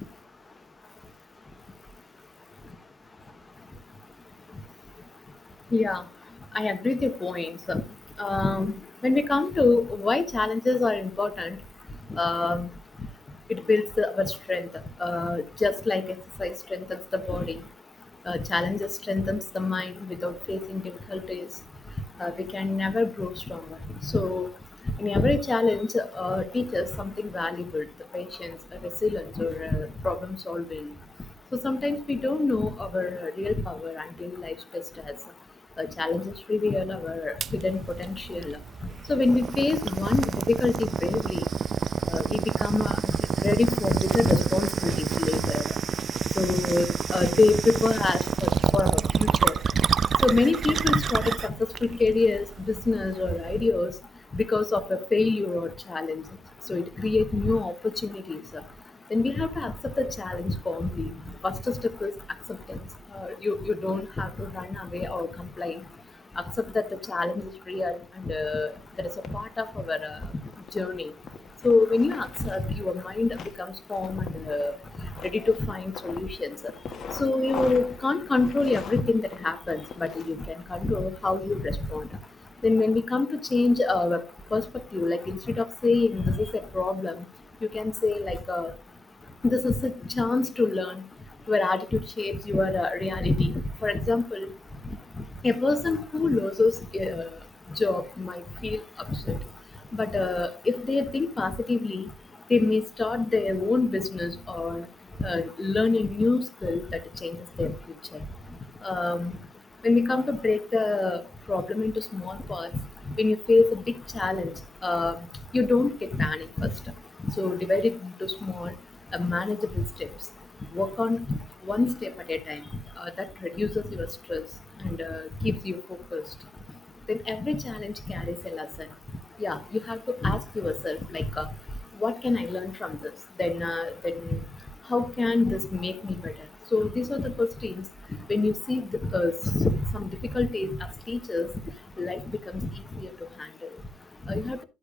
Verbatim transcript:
Yeah, I agree with your points. Um, when we come to why challenges are important, um, it builds our strength, uh, just like exercise strengthens the body. Uh, challenges strengthens the mind. Without facing difficulties, uh, we can never grow stronger. So, in every challenge, uh, teaches something valuable: the patience, uh, resilience, or uh, problem solving. So sometimes we don't know our uh, real power until life tests us. Uh, challenges reveal our hidden potential. So when we face one difficulty bravely, uh, we become uh, ready for bigger responsibilities later. So uh, they prepare us for, for our future. So many people started successful careers, business, or ideas because of a failure or challenge. So it creates new opportunities. Then we have to accept the challenge calmly. First step is acceptance. Uh, you you don't have to run away or complain. Accept that the challenge is real and uh, that is a part of our uh, journey. So when you accept, your mind becomes calm and uh, ready to find solutions. So you can't control everything that happens, but you can control how you respond. Then when we come to change our perspective, like instead of saying this is a problem, you can say like uh, this is a chance to learn. Your attitude shapes your uh, reality. For example, a person who loses a job might feel upset, but uh, if they think positively, they may start their own business or uh, learn a new skill that changes their future. Um, when we come to break the problem into small parts, when you face a big challenge, uh, you don't get panic first. So divide it into small, uh, manageable steps. Work on one step at a time. Uh, that reduces your stress and uh, keeps you focused. Then every challenge carries a lesson. Yeah, you have to ask yourself like, uh, what can I learn from this? Then, uh, then how can this make me better? So these are the questions. When you see the, uh, s- some difficulties as teachers, life becomes easier to handle. Uh, you have to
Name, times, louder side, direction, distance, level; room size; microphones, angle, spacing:
voice 1, 5.7-6.0 6.5-7.8 8.2-8.7 9.0-11.6 12.1-12.7 13.5-14.7 15.0-16.1 16.4-17.6 18.3-21.5 22.2-23.6 24.0-24.5 25.0-27.9 28.1-28.6 29.0-30.9 31.5-35.2 35.8-38.6 39.1-41.4 42.1-43.2 43.4-45.7 46.3-49.6 50.2-51.5 51.8-53.9 54.3-56.2 56.7-58.4 59.1-61.1 61.4-62.1 62.7-62.8 63.1-65.8 66.4-68.7 69.0-70.2 70.7-71.1 71.6-74.8 75.2-76.5 77.2-82.1 82.6-84.2 84.5-87.2 87.7-88.7 89.4-91.0 91.5-94.5 95.4-97.3 97.8-98.8 99.1-99.4 99.9-102.1 102.5-104.8 105.2-107.7 108.8-109.3 109.8-111.2 111.5-112.7 113.2-113.8 114.1-114.5 114.8-115.2 115.5-116.7 117.2-118.7 119.1-120.1 120.7-121.4 121.6-122.6 123.0-124.4 124.8-125.8 126.1-126.2 127.1-128.7 129.4-129.6 129.9-131.5 132.0-133.0 133.4-134.4 134.9-136.3 136.7-137.8 138.3-140.7 141.1-141.5 142.0-142.2 142.5-142.7 143.0-143.1 144.3-144.6, left 3 dB, 20° left, 1.3 m, -27 dB
sound 1, 37.4-53.7, right 7 dB, 35° right, 0.3 m, -28 dB
sound 2, 68.9-69.3 70.1-70.8 71.2-72.7 73.1-73.6 73.9-75.6 75.9-80.4, left 6 dB, 40° left, 1.2 m, -40 dB
12.5 x 8.2 x 2.5 m
figure-of-eight pair, 60°, 0 cm